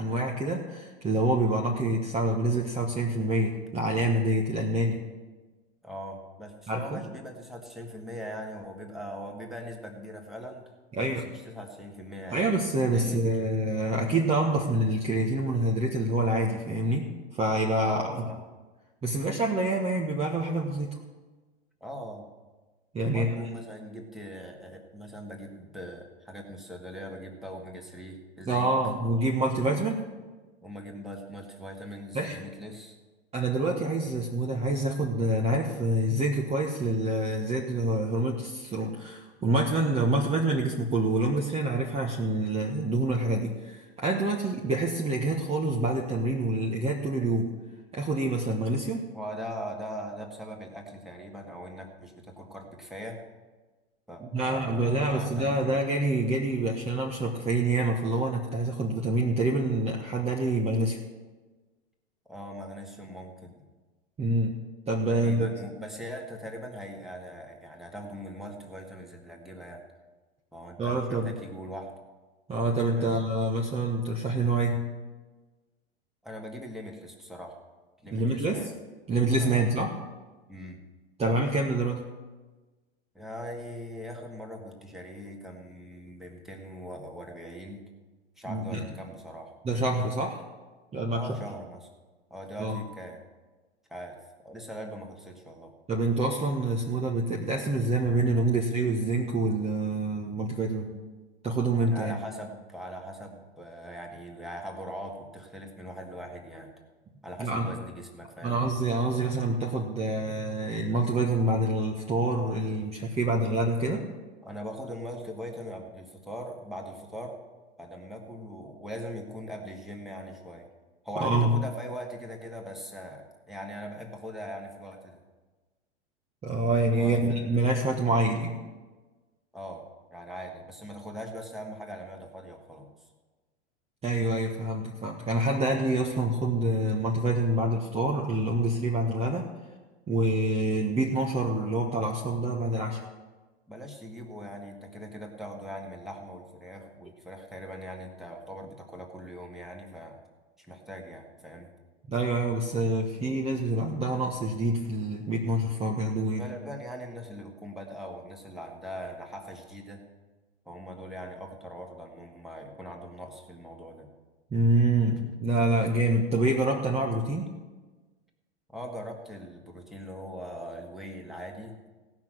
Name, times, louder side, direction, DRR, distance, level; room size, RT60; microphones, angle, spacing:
voice 1, 0.0-5.0 6.7-7.0 10.9-11.3 12.3-18.0 19.0-20.9 22.9-23.5 28.4-30.0 32.1-32.4 33.3-47.5 47.9-49.1 54.2-61.0 64.2-64.5 64.9-65.5 70.8-71.4 72.5-74.8 78.1-78.7 79.1-79.9 81.2-82.0 88.5-88.8 89.6-90.4 90.9-91.3 92.6-92.8 95.9-100.9 101.4-102.2 107.4-107.7 108.4-114.0 121.2-121.6 126.4-128.6 134.0-139.5 140.1-143.0 152.1-156.4 164.5-167.5, right 2 dB, 20° right, 0 dB, 1.4 m, -27 dB
voice 2, 5.8-10.6 11.2-12.5 12.9-13.2 17.8-18.4 21.8-22.3 23.0-28.7 30.6-32.9 49.1-53.2 54.1-55.7 62.3-63.6 65.1-69.8 70.5-71.9 73.0-73.2 76.2-77.6 78.0-78.7 79.4-79.6 80.5-80.8 83.1-87.8 88.4-89.6 91.1-91.9 92.3-93.2 93.9-95.7 101.9-106.7 107.2-108.6 114.4-117.4 117.8-120.7 121.0-125.2 126.9-127.4 129.5-132.9 143.7-150.2 150.6-151.7 156.3-160.0 160.7-164.1 168.7-171.7, equal, ahead, 1 dB, 2.0 m, -41 dB
16.5 x 6.2 x 7.8 m, 1.3 s
hypercardioid pair, 100°, 34 cm